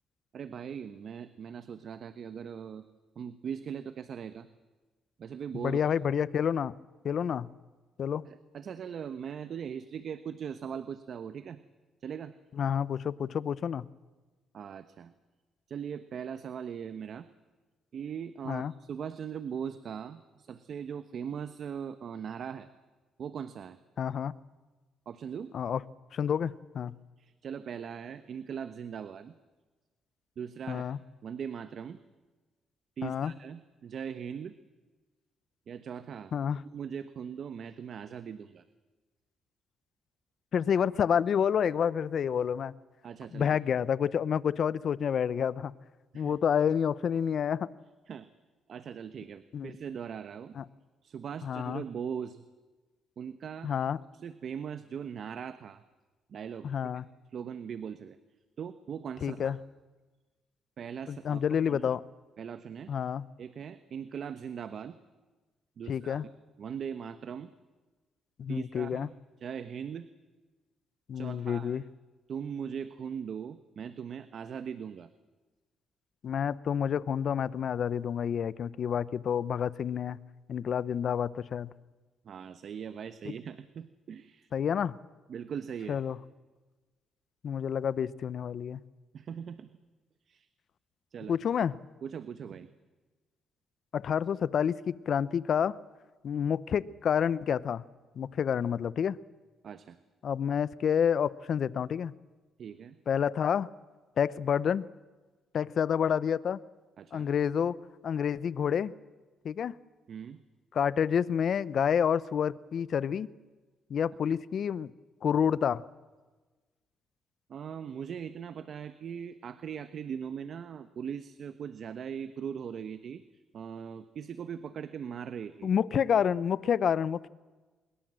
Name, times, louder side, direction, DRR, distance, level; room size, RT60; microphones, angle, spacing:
voice 1, 0.3-2.8 3.2-4.5 5.2-5.8 8.2-11.6 12.0-12.4 14.5-15.1 15.7-17.3 17.9-22.7 23.2-23.8 25.1-25.5 27.2-29.3 30.4-30.9 31.2-32.0 33.0-34.5 35.7-36.3 36.7-38.6 43.0-43.6 46.1-46.4 48.1-48.3 48.7-50.6 51.0-52.4 53.2-53.7 54.1-55.8 56.3-56.7 57.3-58.2 58.6-59.5 60.8-61.4 61.7-61.9 62.4-62.9 63.4-65.0 65.8-66.2 66.6-67.5 68.5-69.1 69.4-70.1 71.1-71.8 72.3-75.1 82.2-84.5 85.3-86.0 89.1-89.7 90.3-90.5 91.1-91.4 92.0-92.7 99.6-100.0 102.6-103.0 107.0-107.3 110.1-110.4 117.5-123.2 123.5-125.7, right 7 dB, 60° right, 12 dB, 1.1 m, -40 dB
voice 2, 5.5-6.7 7.0-7.5 8.0-8.2 12.6-13.9 18.5-18.7 24.0-24.3 25.5-25.8 26.1-26.9 30.7-31.0 33.0-33.3 36.3-36.6 40.5-42.7 43.3-45.7 46.1-47.7 49.5-49.7 50.6-50.7 51.4-51.8 53.6-54.0 56.6-57.0 59.2-59.6 61.1-62.0 62.9-63.3 65.9-66.2 68.4-69.1 71.1-71.8 76.2-80.2 80.5-81.7 84.5-84.9 85.9-86.2 87.4-88.8 91.3-91.7 93.9-95.8 96.2-97.8 98.2-99.2 100.2-102.1 103.1-103.7 104.2-104.8 105.5-106.6 107.1-107.7 108.0-108.9 109.4-109.7 110.7-113.3 113.9-114.9 115.2-115.8 125.6-127.3, left 8 dB, 60° left, 19 dB, 0.8 m, -29 dB
26.0 x 21.5 x 7.6 m, 1.3 s
cardioid pair, 90°, 0 cm